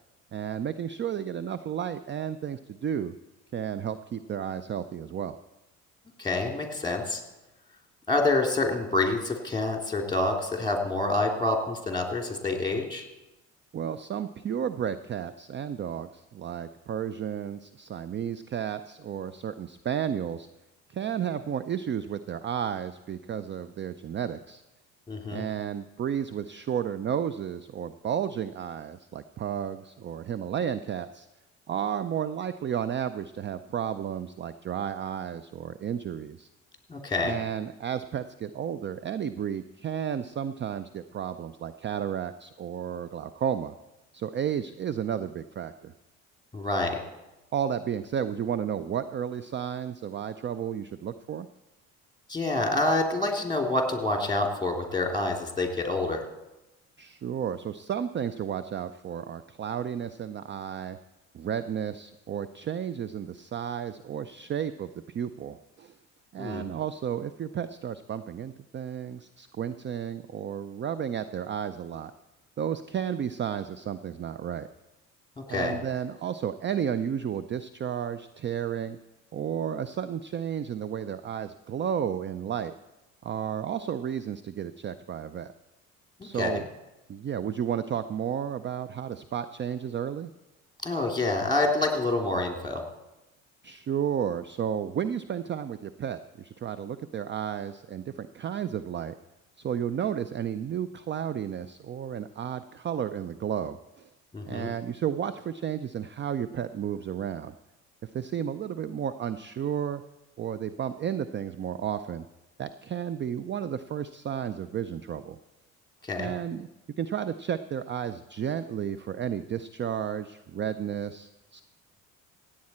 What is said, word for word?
And making sure they get enough light and things to do can help keep their eyes healthy as well. Okay, makes sense. Are there certain breeds of cats or dogs that have more eye problems than others as they age? Well, some purebred cats and dogs, like Persians, Siamese cats, or certain spaniels, can have more issues with their eyes because of their genetics. Mm-hmm. And breeds with shorter noses or bulging eyes, like pugs or Himalayan cats, are more likely on average to have problems like dry eyes or injuries. Okay. And as pets get older, any breed can sometimes get problems like cataracts or glaucoma. So age is another big factor. Right. All that being said, would you want to know what early signs of eye trouble you should look for? Yeah, I'd like to know what to watch out for with their eyes as they get older. Sure. So some things to watch out for are cloudiness in the eye, redness, or changes in the size or shape of the pupil. And Hmm. also, if your pet starts bumping into things, squinting, or rubbing at their eyes a lot, those can be signs that something's not right. And Okay. then also, any unusual discharge, tearing, or a sudden change in the way their eyes glow in light are also reasons to get it checked by a vet. So, Okay. yeah, would you want to talk more about how to spot changes early? Oh, yeah, I'd like a little more info. Sure. So when you spend time with your pet, you should try to look at their eyes in different kinds of light so you'll notice any new cloudiness or an odd color in the glow. Mm-hmm. And you should watch for changes in how your pet moves around. If they seem a little bit more unsure or they bump into things more often, that can be one of the first signs of vision trouble. Okay. And you can try to check their eyes gently for any discharge, redness,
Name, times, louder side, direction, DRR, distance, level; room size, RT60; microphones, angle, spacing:
voice 1, 0.3-3.1 3.5-5.4 13.7-20.5 20.9-24.6 25.3-31.3 31.7-36.5 37.2-43.7 44.1-45.9 47.5-51.5 57.0-61.0 61.3-66.0 66.3-72.1 72.6-74.7 75.5-79.0 79.3-82.7 83.2-85.5 86.2-86.6 87.1-90.3 93.6-99.1 99.6-104.1 104.4-107.5 108.0-110.0 110.4-112.2 112.6-115.4 116.2-116.7 117.0-121.6, right 9 dB, 30° right, 13 dB, 0.5 m, -32 dB
voice 2, 6.2-7.2 8.1-13.0 25.1-25.4 36.9-37.4 46.5-47.0 52.3-56.2 66.4-66.6 75.4-75.8 86.2-86.6 90.8-92.8 104.3-104.7 116.0-116.3, left 2 dB, 10° left, 1 dB, 3.1 m, -27 dB
16.5 x 8.7 x 4.4 m, 1.0 s
hypercardioid pair, 60°, 39 cm